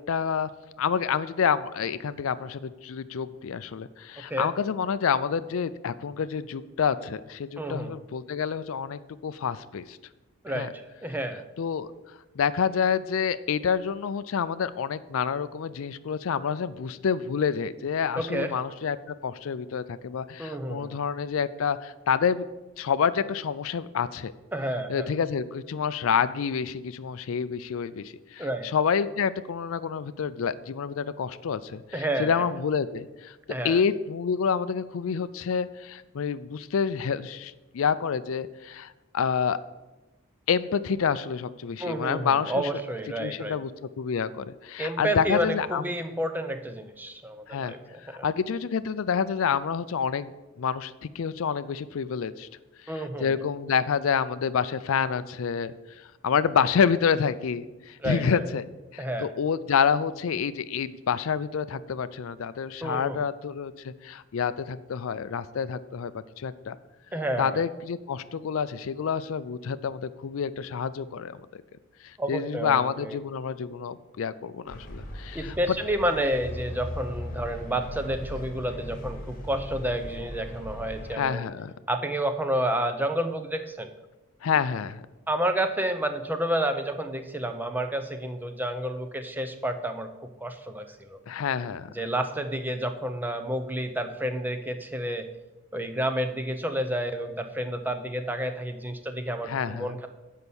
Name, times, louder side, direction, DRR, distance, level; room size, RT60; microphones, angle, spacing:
voice 1, 0.1-0.5 0.8-10.0 10.5-10.7 11.6-11.9 12.4-19.0 19.2-22.4 22.8-24.3 24.9-33.4 33.6-39.6 40.5-42.7 43.2-43.7 44.0-45.8 47.5-47.7 48.0-50.3 50.6-52.5 52.9-55.7 56.2-58.6 58.9-66.8 67.4-71.6 72.0-75.6 81.1-81.7 84.4-85.0 91.3-91.9 99.4-99.9, left 6 dB, 65° left, 15 dB, 0.4 m, -28 dB
voice 2, 7.6-8.0 10.4-11.4 18.2-18.6 20.4-21.0 24.5-25.1 28.4-28.7 31.9-32.5 33.5-33.8 41.8-43.6 44.8-48.3 52.9-53.3 58.0-58.5 59.0-59.3 62.8-63.2 67.1-67.7 72.2-73.2 75.3-81.5 81.9-83.9 85.3-90.1 90.4-91.2 91.9-95.3 95.7-100.1, right 1 dB, 10° right, 8 dB, 0.6 m, -30 dB
sound 1, 74.7-81.2, left 1 dB, 40° left, 1.4 m, -38 dB
8.0 x 5.5 x 7.0 m, 1.1 s
head